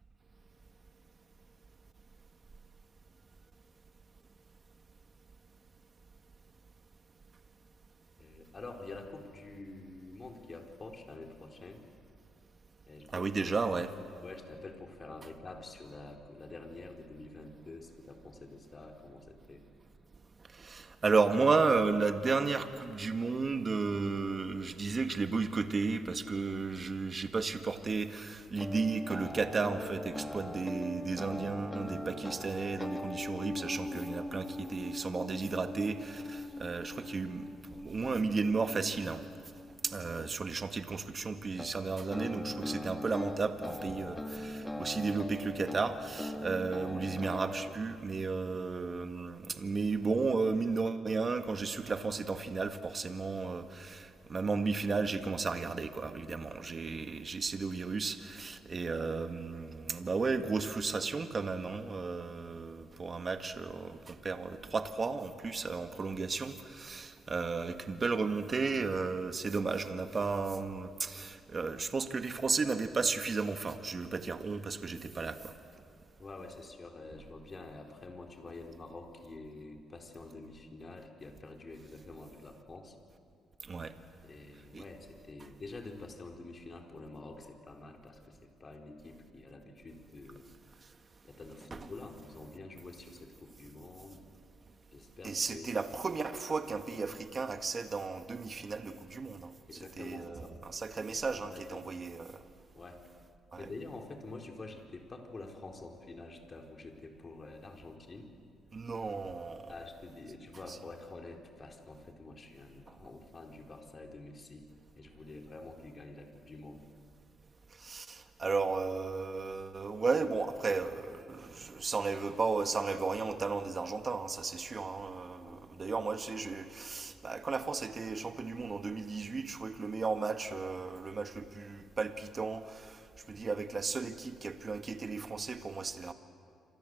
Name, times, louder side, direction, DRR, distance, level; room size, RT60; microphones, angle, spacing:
voice 1, 8.2-11.8 12.9-13.6 14.2-19.6 40.1-40.4 76.2-83.0 84.2-90.5 91.2-94.2 94.9-95.8 99.7-100.5 101.1-101.9 102.8-103.0 103.6-108.3 109.7-116.9 125.4-125.7, left 2 dB, 35° left, 2 dB, 4.3 m, -48 dB
voice 2, 13.1-13.9 20.5-39.2 39.8-75.5 83.6-83.9 84.7-84.8 95.2-102.4 103.5-103.7 108.7-109.7 117.8-133.0 133.3-136.1, right 4 dB, 35° right, 7 dB, 1.8 m, -34 dB
sound 1, 28.5-40.5 41.5-47.7, left 1 dB, 10° left, 2.0 m, -41 dB
28.0 x 26.0 x 8.1 m, 2.3 s
cardioid pair, 90°, 0 cm